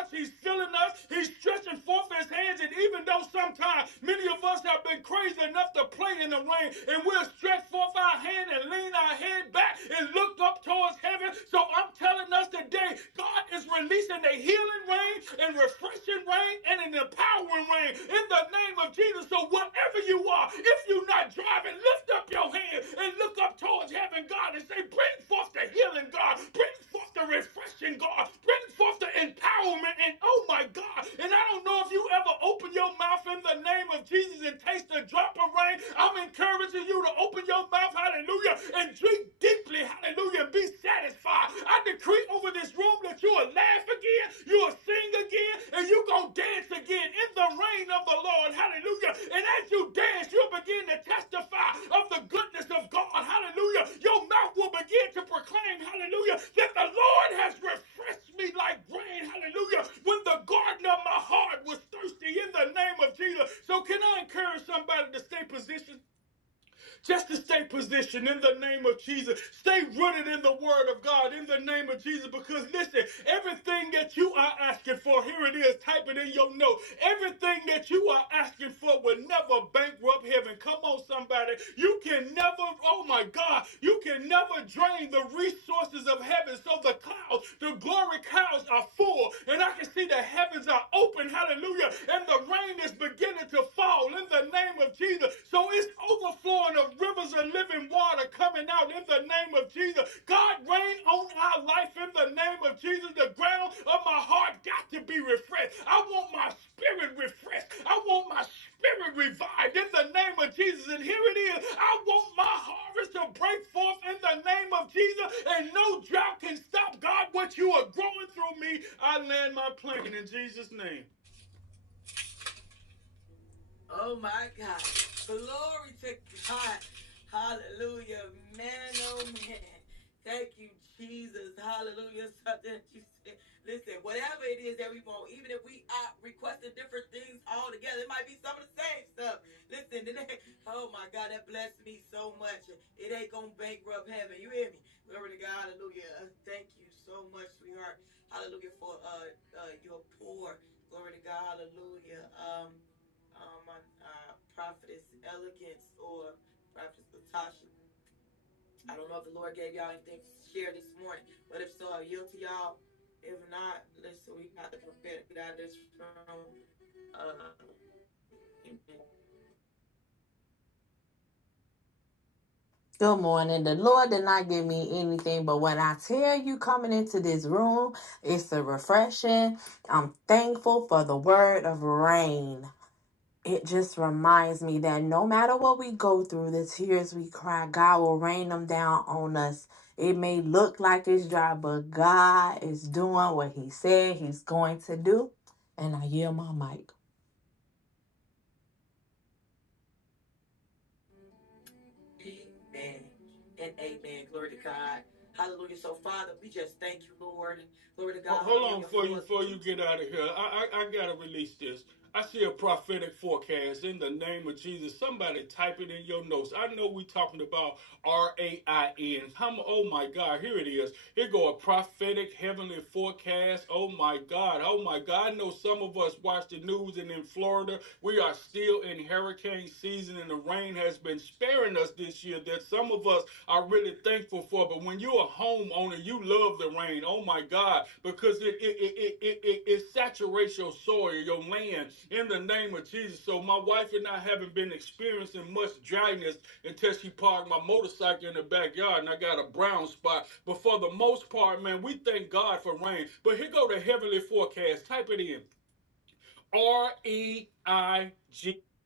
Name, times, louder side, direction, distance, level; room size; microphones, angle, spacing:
voice 1, 0.0-66.0 66.8-121.0 208.3-211.8 212.1-255.4 256.5-258.5, right 3 dB, 55° right, 0.6 m, -28 dB
sound 1, 121.3-130.0, right 3 dB, 15° right, 1.0 m, -43 dB
voice 2, 123.9-124.9 125.3-129.8 130.2-133.3 133.6-144.8 145.1-147.9 148.3-150.6 150.9-152.8 153.3-156.4 156.7-157.7 158.8-162.8 163.2-166.6 166.9-168.0 168.4-169.1 201.1-207.7 208.0-209.6 212.0-212.1, left 3 dB, 60° left, 1.1 m, -41 dB
voice 3, 173.0-182.7 183.4-189.6 190.0-195.3 195.8-196.8, left 2 dB, 15° left, 0.4 m, -26 dB
2.3 x 2.2 x 2.3 m
head